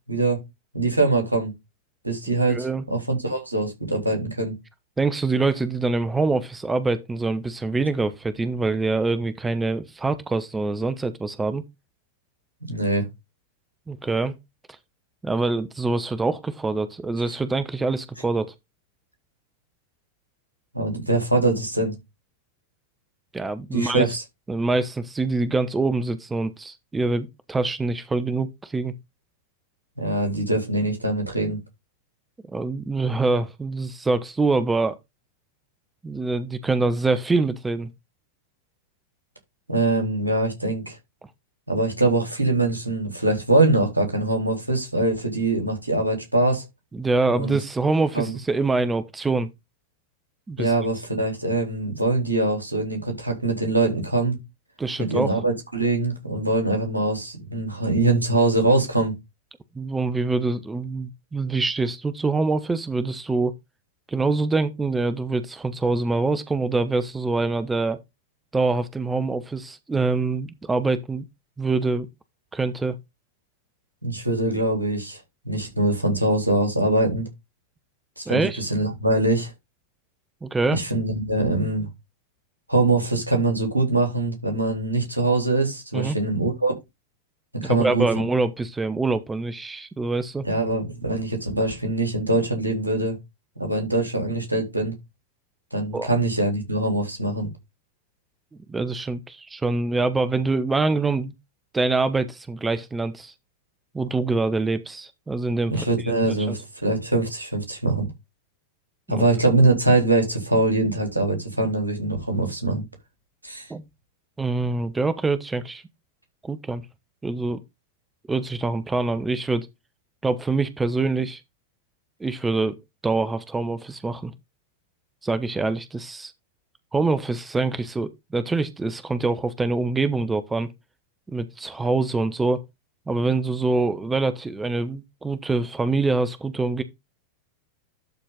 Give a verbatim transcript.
wieder in die Firma kommen, bis die halt Ja. auch von zu Hause aus gut arbeiten können. Denkst du, die Leute, die dann im Homeoffice arbeiten, sollen ein bisschen weniger verdienen, weil die ja irgendwie keine Fahrtkosten oder sonst etwas haben? Nee. Okay. Ja, weil sowas wird auch gefordert. Also es wird eigentlich alles gefordert. Und wer fordert es denn? Ja, Die meist, Chefs. meistens die, die ganz oben sitzen und ihre Taschen nicht voll genug kriegen. Ja, die dürfen eh nicht damit reden. Ja, das sagst du, aber die, die können da sehr viel mitreden. Ähm, ja, ich denke. Aber ich glaube auch viele Menschen vielleicht wollen auch gar kein Homeoffice, weil für die macht die Arbeit Spaß. Ja, aber Und das Homeoffice ist ähm, ja immer eine Option. Bis ja, aber jetzt. vielleicht ähm, wollen die ja auch so in den Kontakt mit den Leuten kommen, Das mit stimmt ihren auch. Arbeitskollegen und wollen einfach mal aus mm, ihrem Zuhause rauskommen. Und wie würdest, wie stehst du zu Homeoffice? Würdest du genauso denken, der, du willst von zu Hause mal rauskommen oder wärst du so einer, der dauerhaft im Homeoffice ähm, arbeiten würde, könnte? Ich würde, glaube ich, nicht nur von zu Hause aus arbeiten. Das finde ich ein Echt? bisschen langweilig. Okay. Ich finde, ähm, Homeoffice kann man so gut machen, wenn man nicht zu Hause ist, zum Mhm. Beispiel im Urlaub. Dann kann Aber, man gut aber im von, Urlaub bist du ja im Urlaub und nicht, so weißt du? ja, aber wenn ich jetzt zum Beispiel nicht in Deutschland leben würde, aber in Deutschland angestellt bin, dann Boah. kann ich ja nicht nur Homeoffice machen. Ja, das stimmt schon. Ja, aber wenn du mal angenommen, deine Arbeit ist im gleichen Land, wo du gerade lebst, also in dem Ich Fall würde hier in äh, so Deutschland. vielleicht fünfzig fünfzig machen. Aber ich glaube, mit der Zeit wäre ich zu faul, jeden Tag zur Arbeit zu fahren, dann würde ich nur noch Homeoffice machen. Mm, ja, okay, hört sich eigentlich gut an. Also, hört sich nach einem Plan an. Ich würde, glaube für mich persönlich, ich würde dauerhaft Homeoffice machen. Sage ich ehrlich, das Homeoffice ist eigentlich so, natürlich, es kommt ja auch auf deine Umgebung drauf an, mit zu Hause und so. Aber wenn du so relativ eine gute Familie hast, gute Umgebung,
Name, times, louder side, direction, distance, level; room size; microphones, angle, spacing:
voice 1, 0.7-1.5 2.0-4.5 12.7-13.1 20.7-22.0 23.7-24.2 30.0-31.6 39.7-41.0 41.7-46.6 47.3-47.6 48.1-48.3 50.6-54.4 55.0-59.1 74.0-75.2 75.5-77.3 78.2-79.5 80.7-81.9 82.7-86.7 87.5-88.2 90.4-93.2 93.6-94.9 95.7-97.5 105.7-108.1 109.1-112.8 113.4-113.7, right 2 dB, 85° right, 3.5 m, -23 dB
voice 2, 2.5-2.8 5.0-11.6 13.9-14.3 15.2-18.5 23.3-24.2 24.5-28.9 32.5-35.0 36.0-37.9 46.9-49.5 50.5-50.7 54.8-55.4 59.7-63.5 64.1-68.0 68.5-71.2 71.6-72.1 72.5-73.0 78.3-78.6 80.4-80.8 85.9-86.2 87.6-90.4 95.9-96.1 98.7-101.3 101.7-103.3 103.9-106.2 106.5-106.6 109.1-109.2 113.7-113.8 114.4-115.8 116.4-116.8 117.2-117.6 118.3-119.7 120.2-121.4 122.2-122.8 123.0-124.3 125.2-126.3 126.9-130.7 131.3-132.6 133.1-136.8, right 3 dB, 10° right, 0.9 m, -25 dB
12.0 x 4.4 x 3.9 m
figure-of-eight pair, 90°, 0 cm